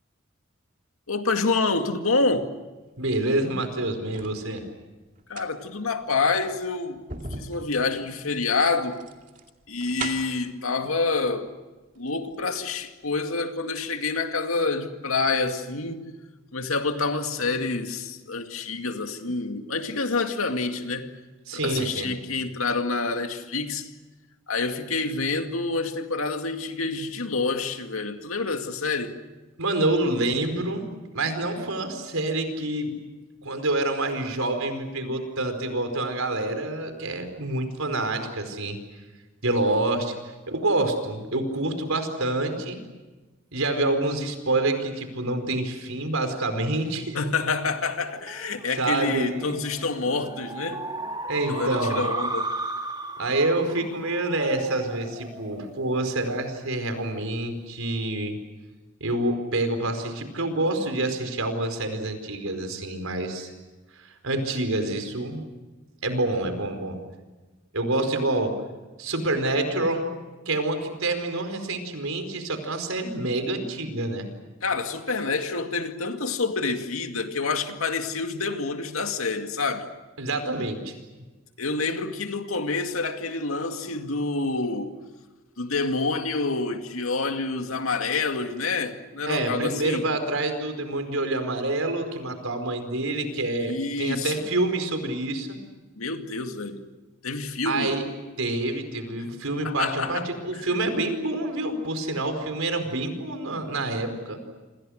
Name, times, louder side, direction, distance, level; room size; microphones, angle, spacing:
voice 1, 1.1-2.5 5.3-7.0 7.3-9.0 9.7-11.5 12.0-16.0 16.5-21.1 21.5-23.9 24.5-29.2 47.1-50.8 51.5-52.5 68.0-68.1 74.6-79.9 81.6-85.0 85.6-90.1 93.7-94.5 96.0-96.8 97.2-97.9 99.6-100.3 100.5-100.7, left 3 dB, 90° left, 2.3 m, -27 dB
voice 2, 3.0-4.6 21.5-22.1 29.6-30.9 31.1-32.9 33.4-38.8 39.4-40.1 40.5-42.8 43.5-47.2 48.8-49.6 51.3-52.0 53.2-58.4 59.0-63.5 63.9-65.4 66.0-67.0 67.7-68.6 69.0-70.1 70.4-74.3 80.2-80.9 89.3-95.6 97.6-98.1 98.4-104.4, right 2 dB, 85° right, 4.7 m, -27 dB
sound 1, 3.6-4.4 5.1-10.5 11.5-11.6 11.9-12.7 13.0-13.1, right 3 dB, 40° right, 2.5 m, -40 dB
Drunk Fairy, 47.6-56.5, right 2 dB, 20° right, 2.8 m, -36 dB
28.5 x 26.5 x 6.5 m
head